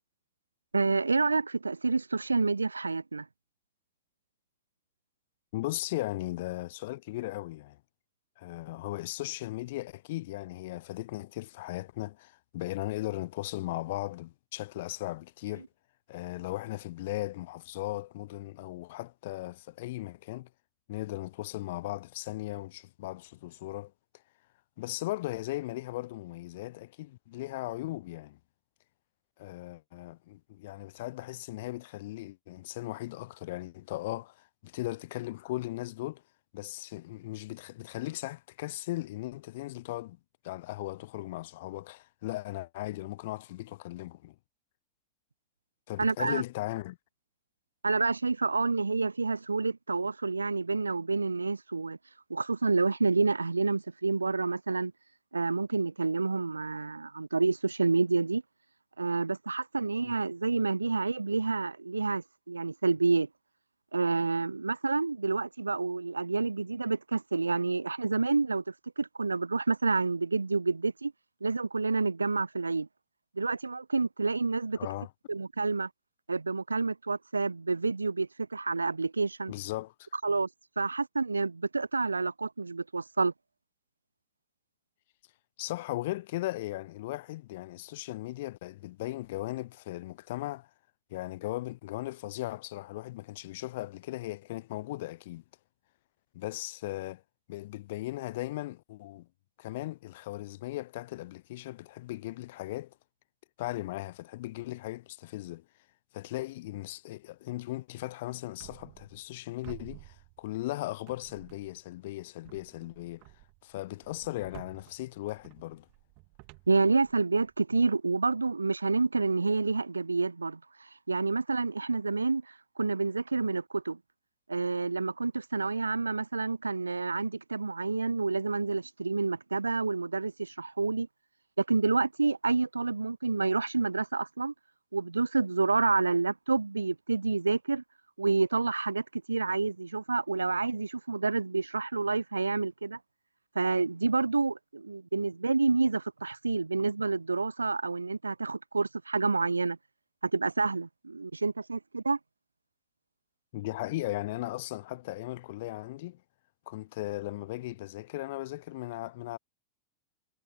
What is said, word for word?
آه، ايه رأيك في تأثير السوشيال ميديا في حياتنا؟ بص يعني ده سؤال كبير قوي يعني. آه، هو السوشيال ميديا أكيد يعني هي فادتنا كتير في حياتنا. بقينا نقدر نتواصل مع بعض بشكل أسرع بكتير. آه، لو احنا في بلاد محافظات مدن أو حتى في أي مكان نقدر نتواصل مع بعض في ثانية ونشوف بعض صوت وصورة. بس برضه هي زي ما ليها برضه مميزات أكيد ليها عيوب يعني. آه، آه، يعني ساعات بحس ان هي بتخلي الانسان وحيد اكتر، يعني انت اه بتقدر تكلم كل الناس دول، بس مش بتخ... بتخليك ساعات تكسل ان انت تنزل تقعد على القهوة تخرج مع صحابك. لا انا عادي، انا ممكن اقعد في البيت واكلمهم يعني. انا فبتقلل بقى التعامل. انا بقى شايفة اه ان هي فيها سهولة تواصل يعني بيننا وبين الناس و- وخصوصا لو احنا لينا اهلنا مسافرين بره مثلا. آه، ممكن نكلمهم آه، عن طريق السوشيال ميديا دي. آه، بس حاسة ان هي زي ما ليها عيب ليها ليها س- يعني سلبيات. آه، مثلا دلوقتي بقوا الأجيال الجديدة بتكسل، يعني احنا زمان لو تفتكر كنا بنروح مثلا عند جدي وجدتي، لازم كلنا نتجمع في العيد. دلوقتي ممكن تلاقي الناس بتكتب اه بمكالمة، آه، بمكالمة واتساب، بفيديو بيتفتح على ابلكيشن. بالظبط. خلاص، فحاسة ان بتقطع العلاقات مش بتوصلها. صح، وغير كده يعني الواحد يعني السوشيال ميديا بقت بتبين جوانب في المجتمع، يعني جوانب جوانب فظيعة بصراحة الواحد ما كانش بيشوفها قبل كده، هي كانت موجودة أكيد بس آه، بقت بتبينها دايما. وكمان الخوارزمية بتاعت الابليكيشن بتحب تجيب لك حاجات تتفاعلي معاها، فتحب تجيب لك حاجات مستفزة. فتلاقي ان س- انت وانت فاتحة مثلا الصفحة بتاعت السوشيال ميديا دي كلها اخبار سلبية سلبية سلبية سلبية، فبتأثر يعني على نفسية الواحد برضه. هي ليها سلبيات كتير، وبرضو مش هننكر ان هي ليها ايجابيات برضو. يعني مثلا احنا زمان كنا بنذاكر من الكتب. آه لما كنت في ثانوية عامة مثلا كان عندي كتاب معين ولازم انزل اشتريه من المكتبة والمدرس يشرحه لي. لكن دلوقتي اي طالب ممكن ما يروحش المدرسة اصلا، وبدوسة زرار على اللابتوب بيبتدي يذاكر ويطلع حاجات كتير عايز يشوفها، ولو عايز يشوف مدرس بيشرح له لايف هيعمل كده. فدي برضو بالنسبة لي ميزة في التحصيل بالنسبة للدراسة، أو إن أنت هتاخد كورس في حاجة معينة هتبقى سهلة. مش أنت شايف كده؟ دي حقيقة، يعني أنا أصلا حتى أيام الكلية عندي كنت آه، لما باجي بذاكر أنا بذاكر من ع- من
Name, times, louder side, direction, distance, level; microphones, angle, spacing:
voice 1, 0.7-3.3 46.0-46.4 47.8-52.0 52.3-54.9 55.3-58.4 59.0-63.3 63.9-68.6 69.0-71.1 71.4-72.9 73.4-74.8 75.3-75.9 76.3-79.5 80.2-80.5 80.8-83.3 116.7-120.6 121.1-124.0 124.5-131.1 131.6-134.5 134.9-137.8 138.2-143.0 143.6-149.8 150.2-152.2, right 3 dB, 80° right, 0.3 m, -28 dB
voice 2, 5.5-7.8 8.4-15.7 16.1-20.5 20.9-23.9 24.8-28.4 29.4-36.2 36.5-40.2 40.4-44.4 45.9-47.0 60.0-60.1 74.8-75.1 79.5-79.9 85.6-90.7 91.1-95.4 96.3-97.2 97.5-99.3 99.6-102.9 103.6-105.6 106.1-113.3 113.6-115.9 153.5-156.2 156.7-159.4, left 17 dB, 55° left, 0.7 m, -37 dB
sound 1, 108.6-109.4 109.6-110.7 111.1-111.9 112.4-117.5, right 37 dB, 45° right, 2.5 m, -52 dB
figure-of-eight pair, 90°, 0 cm